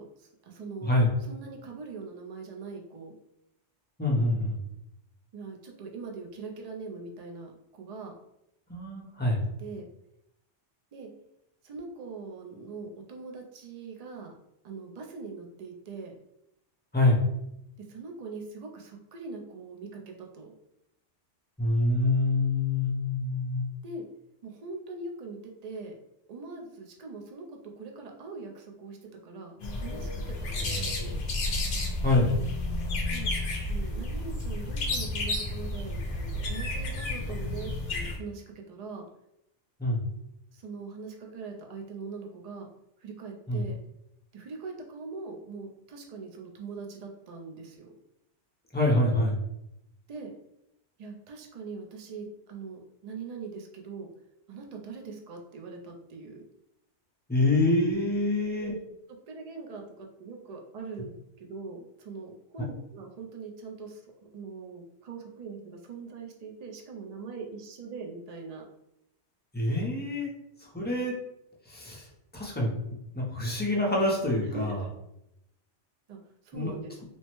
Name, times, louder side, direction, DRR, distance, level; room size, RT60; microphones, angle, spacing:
voice 1, 0.0-3.1 5.3-8.1 9.6-9.9 10.9-11.1 11.6-14.3 14.6-16.1 17.8-20.5 23.8-24.1 24.4-25.9 26.3-29.0 29.2-31.2 33.1-33.3 33.7-39.0 40.5-42.7 43.0-43.8 44.3-47.9 50.1-50.3 51.0-54.1 54.5-56.4 58.6-58.8 59.3-68.6 74.4-74.8 76.1-77.0, right 4 dB, 80° right, 1 dB, 0.3 m, -42 dB
voice 2, 4.0-4.6 8.7-9.4 16.9-17.2 21.6-23.7 30.6-30.7 32.0-32.3 39.8-40.0 43.5-43.6 48.7-49.4 57.3-58.7 69.5-70.3 70.6-71.1 71.7-72.1 72.3-72.7 73.1-74.8 76.5-76.7, left 2 dB, 15° left, -3 dB, 0.3 m, -26 dB
sound 1, 29.6-38.2, left 2 dB, 55° left, 0.7 m, -31 dB
3.0 x 2.0 x 2.9 m, 0.82 s
omnidirectional pair, 1.2 m